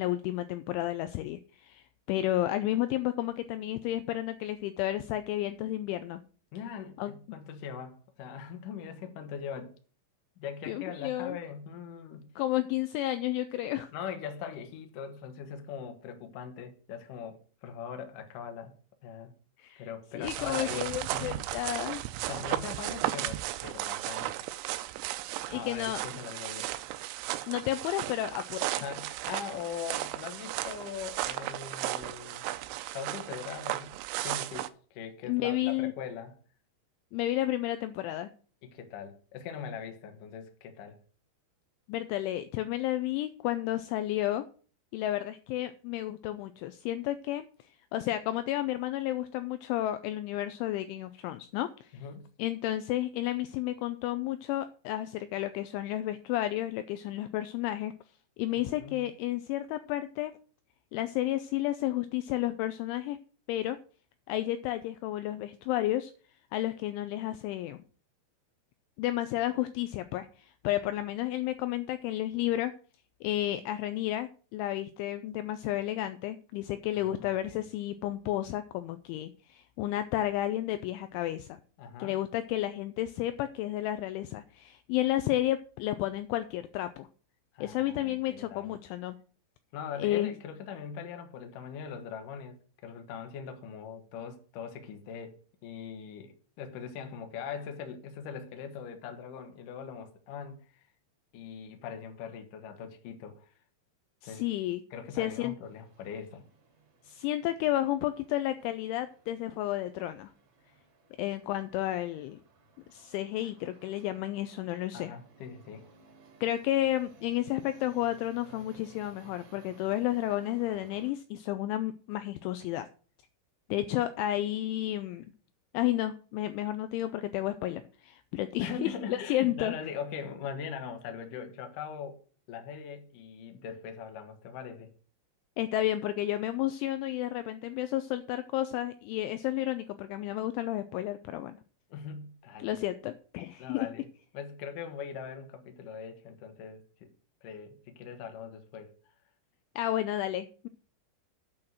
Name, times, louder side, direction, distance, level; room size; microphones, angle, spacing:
voice 1, 0.0-6.2 7.0-7.1 10.7-11.4 12.4-13.9 19.6-22.0 25.5-26.0 27.5-28.8 35.3-35.9 37.1-38.3 41.9-44.5 44.9-47.5 47.9-51.9 52.4-57.9 58.4-60.3 60.9-63.2 63.5-63.8 64.3-66.1 66.5-67.8 69.0-72.7 73.2-81.5 82.0-87.1 87.6-89.2 90.0-90.3 104.2-104.8 105.1-105.5 107.1-110.3 111.2-112.4 112.9-115.1 116.4-122.9 123.7-125.3 125.7-129.7 135.6-141.6 142.6-143.9 149.8-150.7, left 14 dB, 85° left, 2.8 m, -32 dB
voice 2, 6.5-9.8 10.4-12.3 13.9-18.7 19.0-19.3 19.8-21.4 22.3-24.3 25.4-26.7 28.8-32.5 32.9-33.9 34.2-36.4 38.6-41.0 51.9-52.2 58.5-59.0 76.9-77.7 81.8-82.1 87.5-88.7 89.7-95.3 95.6-100.6 101.3-103.5 104.2-104.4 104.9-106.5 113.4-113.5 114.9-115.9 128.6-132.2 132.5-134.9 141.9-142.8 143.6-144.1 144.3-147.1 147.4-148.9, left 7 dB, 70° left, 2.0 m, -41 dB
Walking in a forest quickly, 20.2-34.7, right 15 dB, 85° right, 3.2 m, -35 dB
sound 1, 105.6-121.1, right 3 dB, 50° right, 3.4 m, -59 dB
8.7 x 5.8 x 7.7 m
omnidirectional pair, 5.9 m